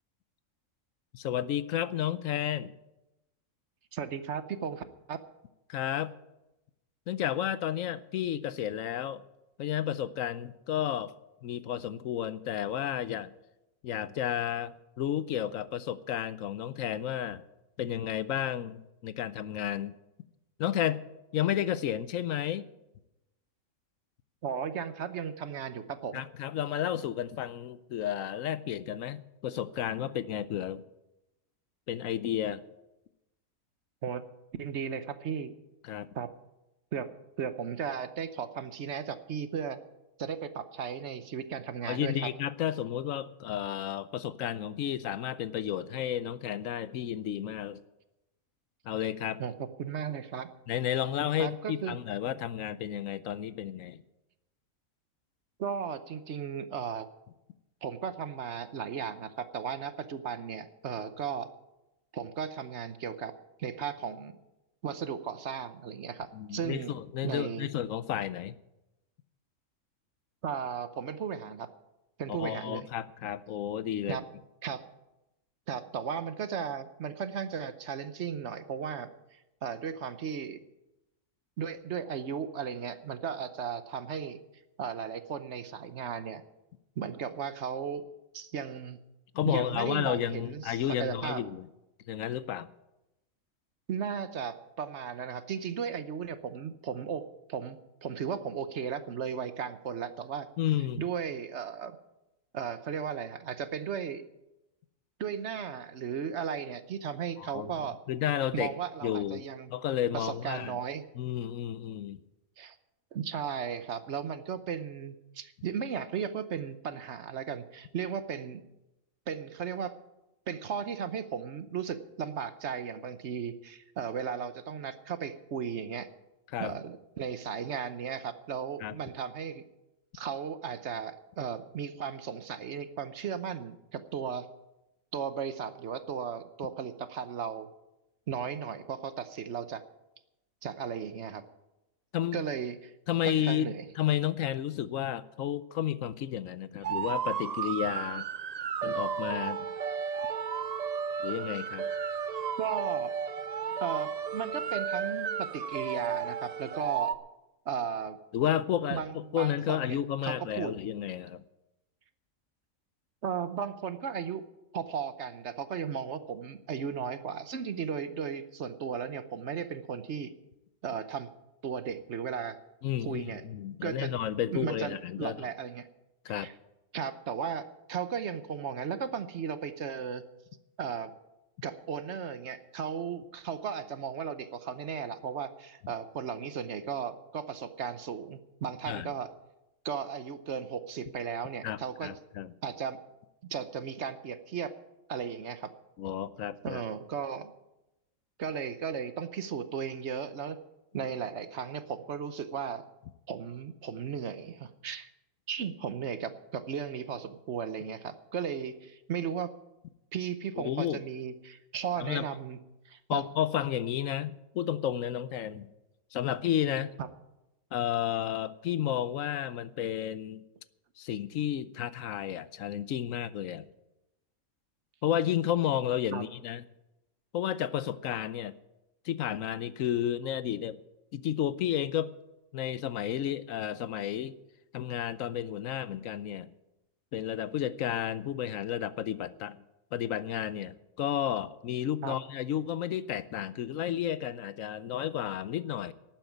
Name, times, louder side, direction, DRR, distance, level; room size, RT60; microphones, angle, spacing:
voice 1, 1.1-2.7 5.7-6.1 7.1-9.2 9.6-11.1 11.4-13.3 13.8-17.4 17.8-20.0 20.6-21.0 21.3-22.7 26.1-30.8 31.9-32.6 35.8-36.1 41.8-47.8 48.9-49.4 50.7-54.0 66.3-68.6 72.3-74.2 89.3-91.7 92.1-92.7 100.6-101.0 107.4-107.7 108.1-108.7 109.0-109.4 109.7-110.8 111.1-112.2 126.5-126.8 128.8-128.9 142.1-142.4 143.1-143.7 144.0-148.3 148.8-149.7 151.2-151.9 158.3-161.4 172.8-175.4 176.2-176.5 188.9-189.1 191.6-192.5 196.0-196.8 210.6-211.0 212.0-212.3 213.1-215.7 216.1-216.9 217.7-220.4 221.0-223.7 225.0-226.6 227.3-228.6 229.0-230.8 231.1-232.1 232.5-234.3 234.7-236.5 237.1-239.6 239.9-245.9, left 11 dB, 75° left, 15 dB, 1.1 m, -32 dB
voice 2, 3.9-5.2 24.4-26.2 34.0-34.2 34.6-35.5 36.1-36.3 36.9-37.1 37.4-39.8 40.2-42.3 49.4-50.5 51.4-52.0 55.6-57.1 57.8-61.5 62.1-63.3 63.6-64.4 64.8-67.7 70.4-71.7 72.2-72.9 74.1-74.2 74.6-74.8 75.7-80.6 81.6-84.4 84.8-86.4 87.0-88.0 88.3-89.0 89.4-91.4 93.9-100.5 101.0-102.0 102.5-104.2 105.2-108.0 108.5-109.7 110.1-111.0 112.6-112.8 113.1-118.6 119.3-119.9 120.5-126.1 126.6-129.6 130.1-134.5 135.1-137.7 138.3-139.8 140.6-141.4 142.3-142.9 143.2-143.8 152.6-153.1 153.8-157.1 157.7-158.2 158.9-160.0 160.2-160.7 163.2-164.4 164.7-170.3 170.8-171.3 171.6-172.6 173.0-173.4 173.8-174.1 174.5-175.9 176.3-176.5 176.9-180.2 180.8-181.1 181.6-189.3 189.8-192.1 192.6-193.0 193.5-194.7 195.1-195.7 196.6-197.5 198.4-200.6 200.9-202.8 203.3-205.1 205.5-209.5 210.1-212.6 212.9-213.2 217.0-217.1 226.1-226.2 242.0-242.2, right 7 dB, 60° right, 12 dB, 1.1 m, -35 dB
sound 1, 146.8-157.1, right 7 dB, 85° right, 0.3 m, -33 dB
12.0 x 9.1 x 9.1 m, 0.94 s
omnidirectional pair, 1.4 m